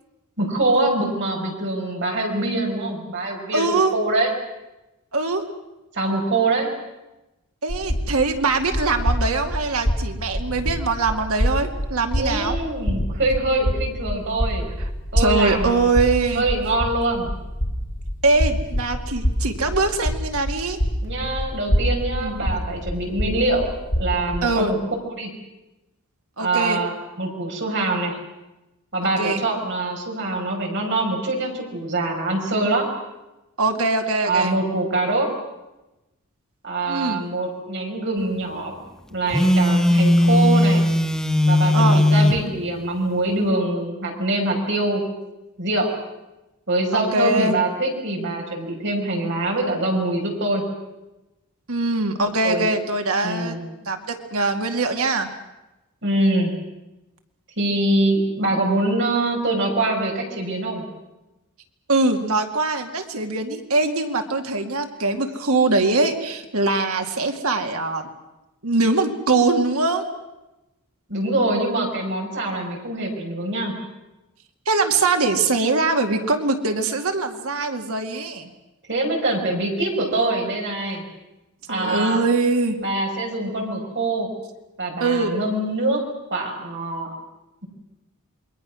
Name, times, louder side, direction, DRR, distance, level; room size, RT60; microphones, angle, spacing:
voice 1, 0.4-4.3 5.9-6.7 12.1-14.7 15.1-15.9 16.3-17.3 21.0-23.7 24.0-24.8 25.2-25.3 26.4-28.2 28.9-32.9 34.2-35.3 36.6-38.8 39.1-40.8 41.5-45.0 45.6-45.9 46.7-50.6 52.4-52.7 53.2-53.6 56.0-56.5 57.6-60.8 71.1-73.7 78.9-81.0 81.7-82.2 82.8-84.3 84.8-86.0 86.3-87.1, right 2 dB, 55° right, 0 dB, 5.9 m, -24 dB
voice 2, 3.5-3.9 5.1-5.5 7.6-12.6 15.2-16.4 18.2-20.8 22.2-22.4 24.4-24.7 26.4-26.8 29.2-29.4 33.6-34.6 36.9-37.2 41.7-42.0 46.9-47.5 51.7-55.3 61.9-68.0 68.6-70.0 74.7-78.5 81.7-82.8 85.0-85.3, right 3 dB, 70° right, 5 dB, 2.2 m, -22 dB
sound 1, 7.7-24.5, equal, 55° left, 3.7 m, -26 dB
Telephone, 39.3-42.4, left 1 dB, 5° left, 1.1 m, -17 dB
28.0 x 22.5 x 6.3 m, 0.99 s
head